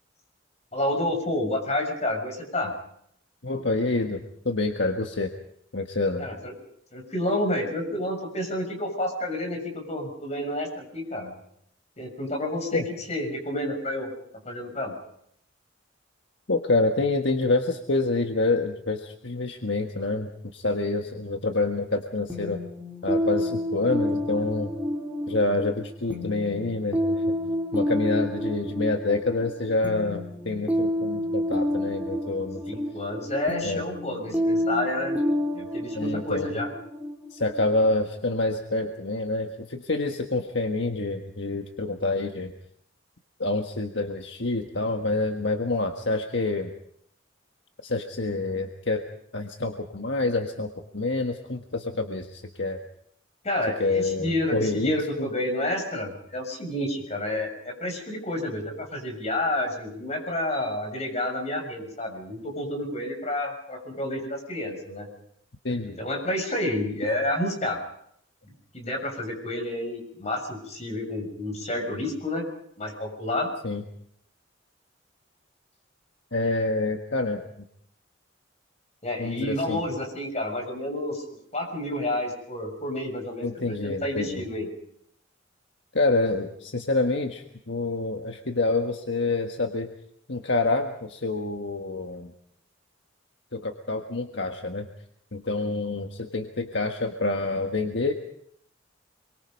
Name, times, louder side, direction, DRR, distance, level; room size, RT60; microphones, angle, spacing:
voice 1, 0.7-2.7 6.2-6.5 6.9-11.3 12.0-12.8 13.1-14.1 14.5-14.9 32.7-35.2 35.5-36.7 53.4-65.1 66.0-67.8 68.7-72.4 72.8-73.5 79.0-81.2 81.5-84.7, left 1 dB, 35° left, 3 dB, 6.9 m, -29 dB
voice 2, 3.4-5.3 5.7-6.3 12.7-12.8 16.5-22.6 23.0-24.7 25.3-27.2 27.7-32.6 33.6-33.8 35.9-36.6 37.3-42.5 43.4-46.7 47.8-49.0 49.3-52.8 53.8-55.3 65.6-66.0 73.6-73.8 76.3-77.5 79.2-79.8 83.4-84.4 85.9-89.9 90.3-92.3 93.5-94.9 95.3-98.1, left 2 dB, 65° left, 4 dB, 1.6 m, -27 dB
sound 1, 22.3-37.9, left 1 dB, 10° right, 3.2 m, -29 dB
28.0 x 23.5 x 5.4 m, 0.70 s
head